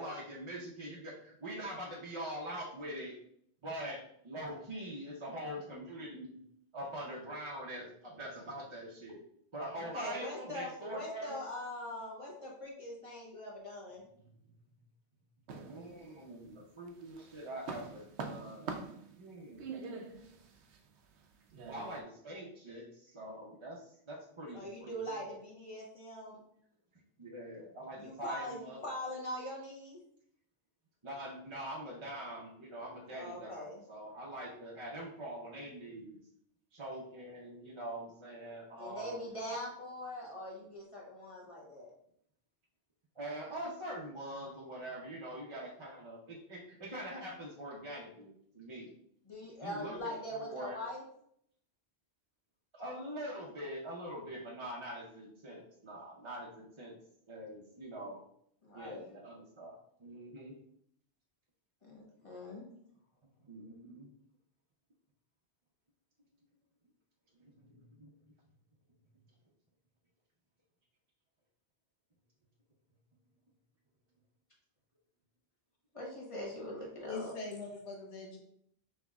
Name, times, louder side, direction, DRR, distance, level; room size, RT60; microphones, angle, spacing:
voice 1, 0.0-3.2 3.6-6.4 6.7-9.2 9.5-11.4 15.6-18.9 19.2-19.8 21.7-24.9 27.2-28.8 31.0-36.2 36.7-39.2 39.5-39.6 43.2-48.9 49.6-50.8 52.7-57.0 57.3-58.2 58.7-60.6 63.4-64.1 67.4-68.1, right 1 dB, 35° right, -3 dB, 0.6 m, -44 dB
voice 2, 9.8-14.1 24.5-26.4 28.0-30.0 33.1-33.8 38.8-41.9 49.2-51.0 58.6-59.1 61.8-62.6 75.9-77.3, equal, 30° left, -3 dB, 1.1 m, -42 dB
sound 1, 15.5-16.5 16.9-22.0, right 4 dB, 80° right, 0.9 m, -45 dB
voice 3, 77.1-78.4, left 4 dB, 85° left, 0 dB, 1.2 m, -42 dB
5.7 x 3.1 x 2.3 m, 0.69 s
omnidirectional pair, 1.1 m